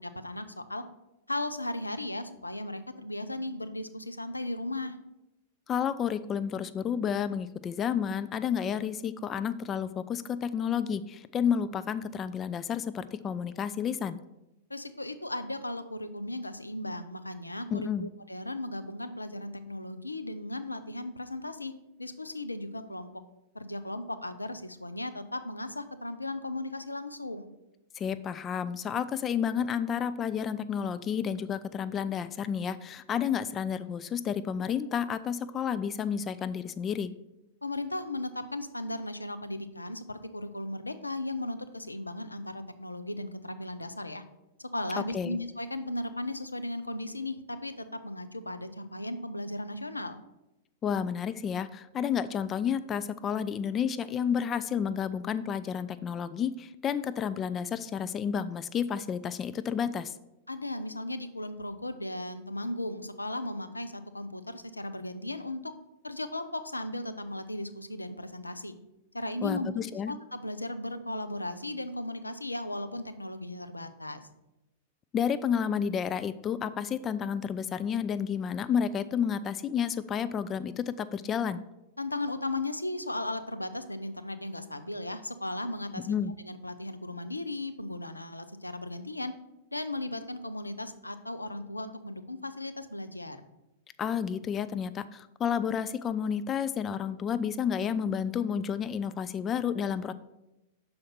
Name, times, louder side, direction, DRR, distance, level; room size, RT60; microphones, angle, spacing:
voice 1, 0.0-0.8 1.3-5.0 14.7-21.7 22.0-23.1 23.5-27.5 37.6-44.2 44.6-50.2 60.5-65.7 66.0-68.7 69.1-69.7 70.1-74.3 82.0-89.3 89.7-93.4, left 1 dB, 90° left, 10 dB, 0.4 m, -36 dB
voice 2, 5.7-14.2 17.7-18.1 28.0-37.1 45.1-45.4 50.8-60.2 69.4-70.1 75.1-81.6 86.1-86.3 94.0-100.1, left 7 dB, 25° left, 13 dB, 0.3 m, -31 dB
6.3 x 4.3 x 5.7 m, 0.94 s
figure-of-eight pair, 95°, 0 cm